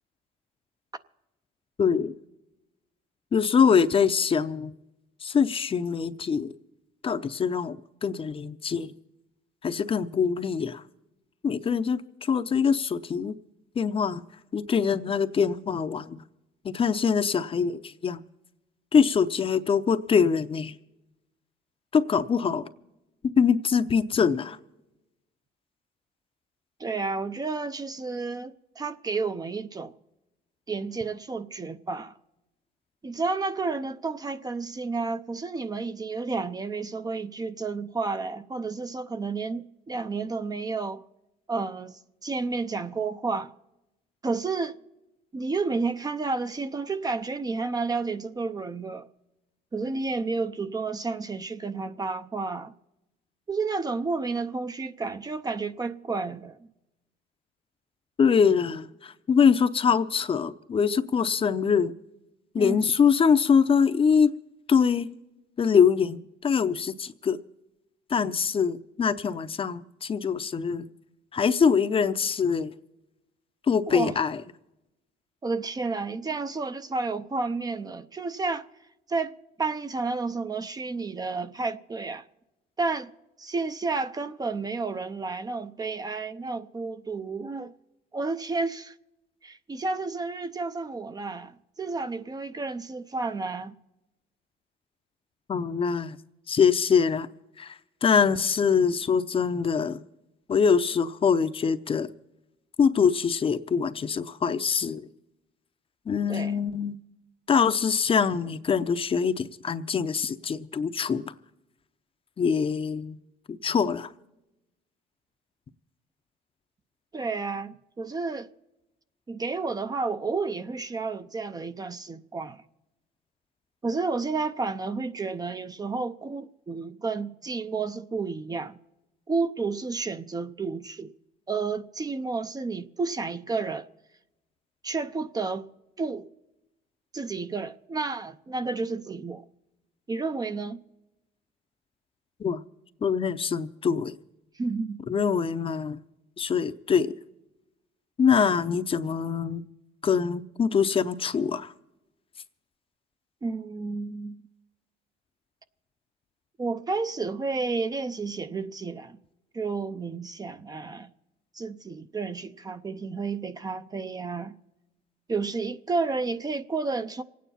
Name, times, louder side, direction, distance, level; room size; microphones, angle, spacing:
voice 1, 1.8-2.1 3.3-4.7 5.2-6.5 7.0-7.8 8.0-8.9 9.6-10.8 11.4-13.4 13.8-14.2 14.5-16.2 16.6-18.2 18.9-20.7 21.9-22.7 23.2-24.6 58.2-61.9 62.5-64.3 64.7-65.1 65.6-67.4 68.1-70.9 71.3-72.7 73.7-74.4 95.5-96.2 96.5-97.3 97.6-100.0 100.5-102.1 102.8-105.0 106.1-107.0 107.5-111.2 112.4-113.2 113.5-114.1 142.4-142.6 143.0-144.1 145.1-146.0 146.4-147.1 148.2-149.6 150.0-151.7, left 6 dB, 35° left, 0.7 m, -24 dB
voice 2, 26.8-29.9 30.7-32.1 33.0-41.0 41.5-43.5 44.2-44.8 45.3-49.1 49.7-52.7 53.5-56.6 62.6-62.8 73.9-74.1 75.4-78.7 79.1-82.2 82.8-83.1 83.4-87.7 88.1-88.9 89.4-93.7 106.3-106.6 117.1-118.5 119.3-122.6 123.8-128.8 129.3-131.1 131.5-133.9 134.8-135.7 136.0-136.3 137.1-139.4 140.1-140.8 144.6-145.0 153.4-154.4 156.6-159.2 159.5-161.1 161.5-164.5 165.3-167.2, right 4 dB, 20° right, 0.6 m, -31 dB
27.0 x 9.4 x 4.2 m
cardioid pair, 110°, 17 cm